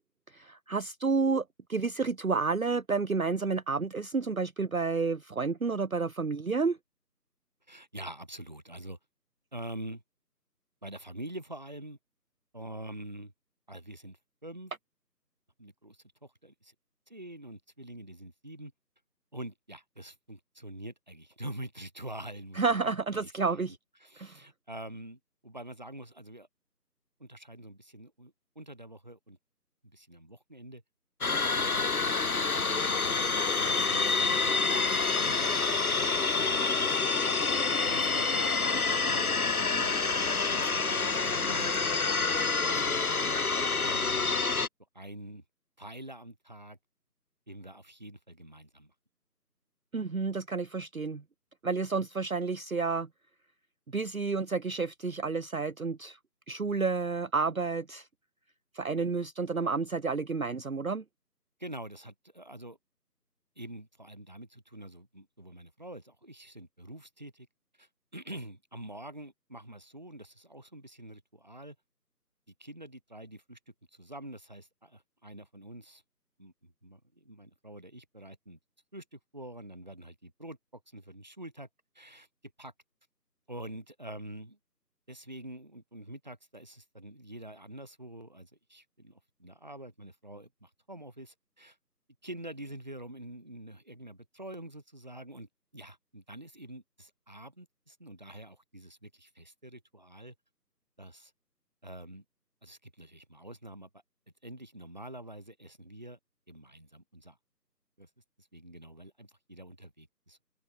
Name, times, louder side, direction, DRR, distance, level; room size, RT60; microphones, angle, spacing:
voice 1, 0.3-6.8 22.6-23.8 24.2-24.4 49.9-51.2 51.6-53.1 53.9-56.2 56.5-58.1 58.7-61.0, right 4 dB, 55° right, 0.7 m, -30 dB
voice 2, 7.7-9.0 9.5-10.0 10.8-12.0 12.5-13.3 13.7-14.7 15.6-16.7 17.1-18.7 19.3-26.5 27.2-29.4 29.8-30.8 31.6-32.1 32.5-35.5 36.1-37.0 37.9-38.8 39.1-40.0 40.5-42.1 42.7-43.1 43.8-44.5 44.9-45.4 45.8-46.8 47.5-48.9 61.6-62.8 63.5-67.5 67.8-71.7 72.6-73.6 73.9-76.0 76.4-78.6 78.9-81.7 81.9-82.3 82.6-82.7 83.5-84.6 85.1-91.8 92.2-100.3 101.0-101.3 101.8-102.2 102.6-104.0 104.4-106.2 106.5-107.4 108.0-108.1 108.4-110.4, right 1 dB, 25° right, 1.7 m, -46 dB
sound 1, 31.2-44.7, left 4 dB, 60° left, 1.0 m, -27 dB
open air
figure-of-eight pair, 170°, 49 cm